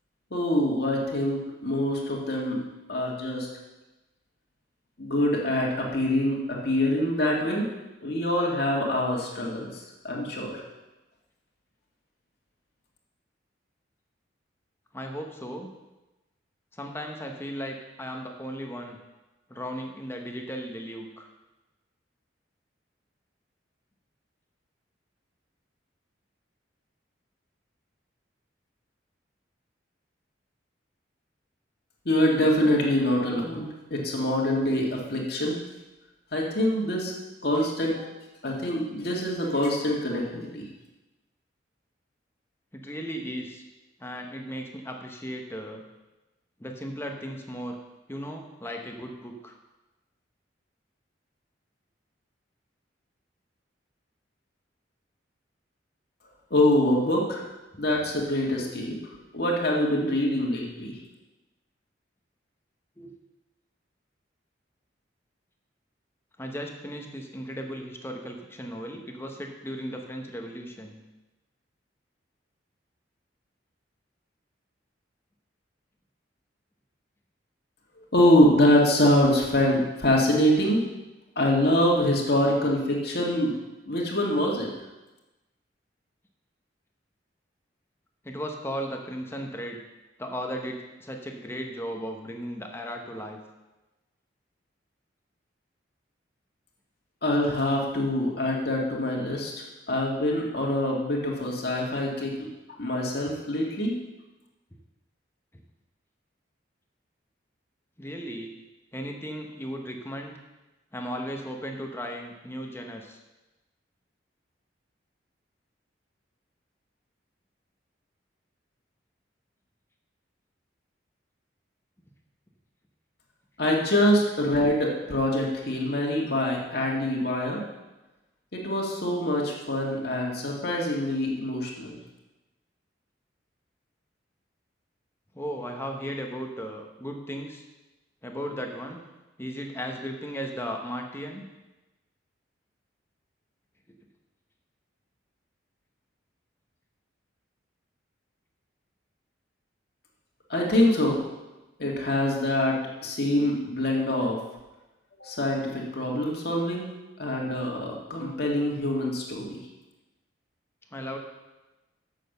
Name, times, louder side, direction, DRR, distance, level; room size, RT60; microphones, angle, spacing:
voice 1, 0.3-2.6 2.9-3.5 5.0-7.7 8.0-10.6 32.1-35.6 36.3-37.1 37.4-38.1 38.4-40.6 56.5-57.4 57.8-59.0 59.3-60.9 78.1-80.8 81.4-83.5 83.9-84.7 97.2-102.4 102.8-104.0 123.6-127.6 128.5-132.0 150.5-151.2 151.8-154.4 155.2-156.9 157.2-159.6, left 1 dB, 55° left, -2 dB, 2.0 m, -25 dB
voice 2, 14.9-15.7 16.7-19.0 19.5-21.3 42.7-43.6 44.0-45.8 46.6-47.8 48.1-49.6 63.0-63.1 66.4-71.0 88.2-89.8 90.2-93.4 108.0-108.5 108.9-110.3 110.9-113.2 135.3-137.6 138.2-139.0 139.4-141.4 160.9-161.2, equal, 15° left, 2 dB, 0.9 m, -36 dB
7.5 x 6.7 x 6.6 m, 1.1 s
head